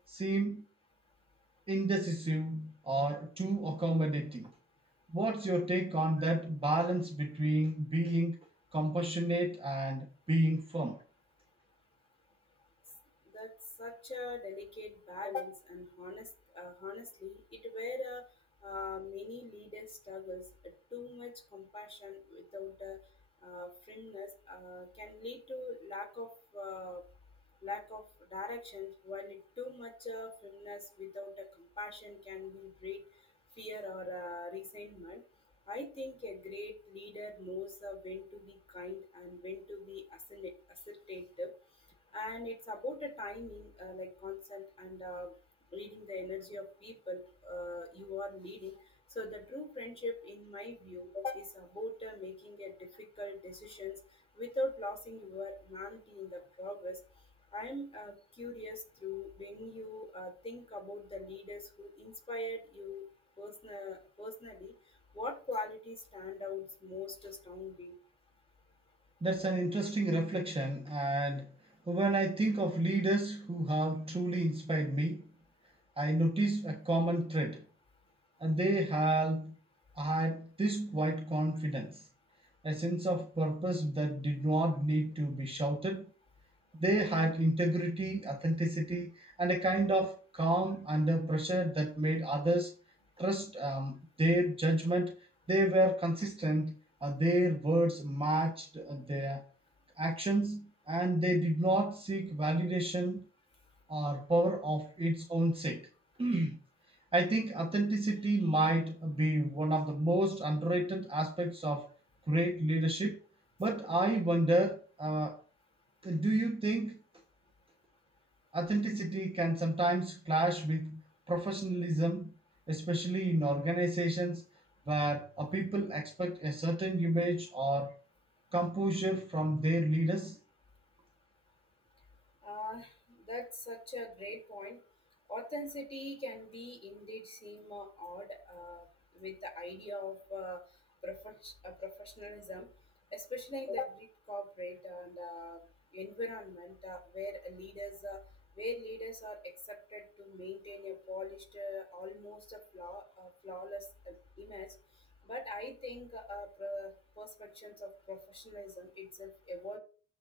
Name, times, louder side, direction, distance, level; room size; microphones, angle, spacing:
voice 1, 0.1-0.6 1.7-4.5 5.1-8.4 8.7-11.0 69.2-71.5 71.9-75.2 76.0-77.6 78.4-79.6 80.0-82.1 82.6-86.1 86.7-92.7 93.2-95.1 95.5-99.4 100.0-103.2 103.9-105.9 106.2-106.6 107.1-111.9 112.3-113.2 113.6-115.4 116.0-117.0 118.5-121.0 121.3-122.3 122.7-124.4 124.9-127.9 128.5-130.4, right 1 dB, 20° right, 1.5 m, -31 dB
voice 2, 13.8-16.3 16.5-18.2 18.6-20.4 20.9-23.0 23.4-27.0 27.6-28.0 28.3-31.5 31.8-33.0 33.6-35.2 35.7-40.0 40.3-40.5 40.9-41.5 42.1-45.3 45.7-48.7 49.2-54.0 54.4-57.0 57.5-63.0 63.4-64.7 65.1-67.9 132.4-132.9 133.3-134.8 135.3-138.8 139.1-140.6 141.0-142.7 143.1-145.6 145.9-148.2 148.6-154.7 155.3-156.9 157.2-159.8, left 2 dB, 20° left, 3.5 m, -43 dB
14.0 x 5.2 x 2.7 m
cardioid pair, 90°, 30 cm